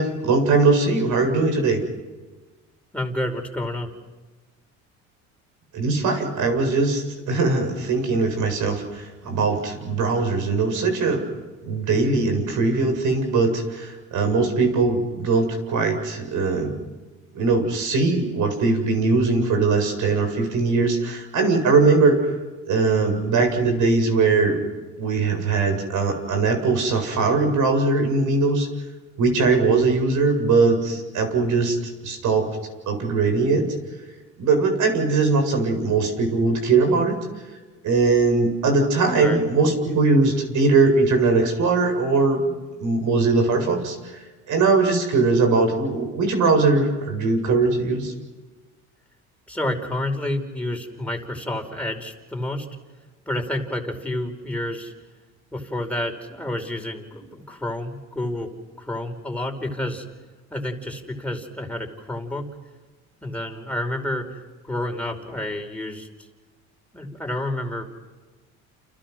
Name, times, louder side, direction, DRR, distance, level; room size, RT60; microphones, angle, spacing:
voice 1, 0.0-1.8 5.7-11.3 11.6-16.8 17.3-22.3 22.7-24.6 25.0-28.7 29.2-31.8 32.0-32.5 32.9-33.6 34.4-37.2 37.8-42.5 42.8-44.0 44.5-48.1, right 3 dB, 65° right, 5 dB, 7.9 m, -20 dB
voice 2, 2.9-3.9 23.4-23.5 39.2-39.4 49.5-52.7 53.3-54.9 55.5-58.5 58.8-60.0 60.5-62.5 63.2-64.3 64.6-66.1 66.9-67.9, left 1 dB, 5° left, 2 dB, 5.3 m, -29 dB
30.0 x 29.5 x 6.4 m, 1.2 s
cardioid pair, 100°, 33 cm